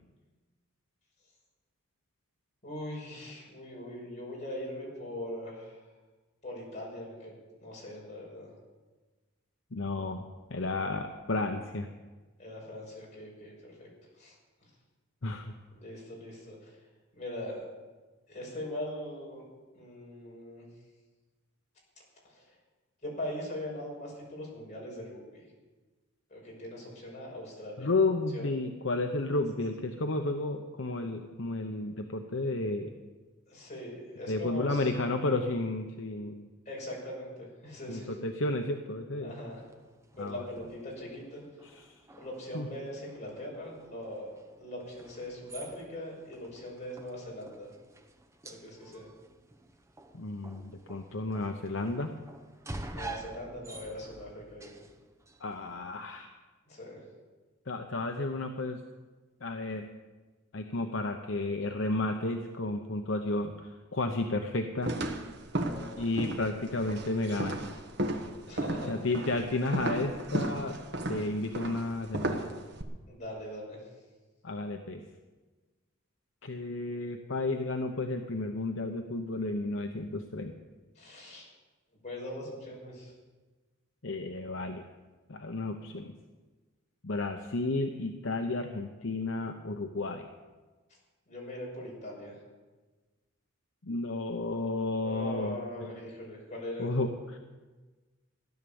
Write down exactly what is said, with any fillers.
Uy, uy, uy, yo voy a irme por, por Italia, aunque no sé, la verdad. No, era Francia. Era Francia, ok, ok, perfecto. Listo, listo. Mira, esta igual. mm, ¿Qué país ha ganado más títulos mundiales de rugby? Ok, tienes opción A, Australia. Opción, Rugby, ¿cuál es el rugby? El que es como el juego, como el, como el deporte de, sí, es de como, fútbol s- americano, pero sin, sin, exactamente, es sin ese. protecciones, ¿cierto? Ese es. Ajá, con Ah, la vale. pelotita chiquita. La opción Mm. B es Inglaterra, la, la opción C es Sudáfrica y la opción D es Nueva Zelanda. Creo que sí sé. Mm, de pronto Nueva Zelanda. Nueva Zelanda no era Sudáfrica, viste. Ah, Sí. te, te voy a decir una, pues, a ver, hay como para que remates con puntuación cuasi perfecta y prácticamente me ganas. Si a ti te atinas a esta, te invito a una cerveza. Dale, dale. Hágale pues. ¿Qué país ganó pues el primer mundial de fútbol en mil novecientos treinta? ¿Puedes dar las opciones? Eh, vale, dar unas opciones. Brasil, Italia, Argentina, Uruguay. Yo me iré por Italia. No. Oh, híjole, ¿cuál era?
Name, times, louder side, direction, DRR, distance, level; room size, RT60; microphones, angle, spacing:
voice 1, 2.6-5.8 6.4-7.3 7.6-8.5 12.4-13.9 14.2-14.4 14.6-14.7 15.8-16.7 17.2-17.6 18.3-19.5 19.7-20.7 22.3-22.5 23.0-25.5 26.3-27.9 28.3-28.5 33.5-34.9 36.7-38.1 39.2-39.6 40.2-41.4 42.1-44.3 44.6-47.7 48.4-49.1 52.9-54.7 56.7-57.0 65.5-65.9 68.5-69.0 73.1-73.8 80.9-81.5 82.0-83.1 91.3-92.4 95.0-96.9, left 1 dB, 35° left, -3 dB, 6.1 m, -41 dB
voice 2, 9.7-11.9 15.2-15.5 27.8-32.9 34.3-36.5 37.9-39.3 40.2-40.4 41.8-41.9 42.5-42.7 50.1-52.1 55.4-56.3 57.7-58.8 59.4-59.9 60.5-64.9 66.0-67.6 68.9-70.8 71.1-72.4 74.4-75.0 76.4-80.5 84.0-84.8 85.3-86.1 87.0-90.3 93.8-95.9 96.8-97.4, left 2 dB, 60° left, 4 dB, 0.9 m, -32 dB
sound 1, 39.5-55.7, right 2 dB, 15° right, 0.8 m, -49 dB
sound 2, 64.8-72.8, right 1 dB, 55° right, 1.4 m, -34 dB
16.0 x 11.0 x 7.1 m, 1.3 s
head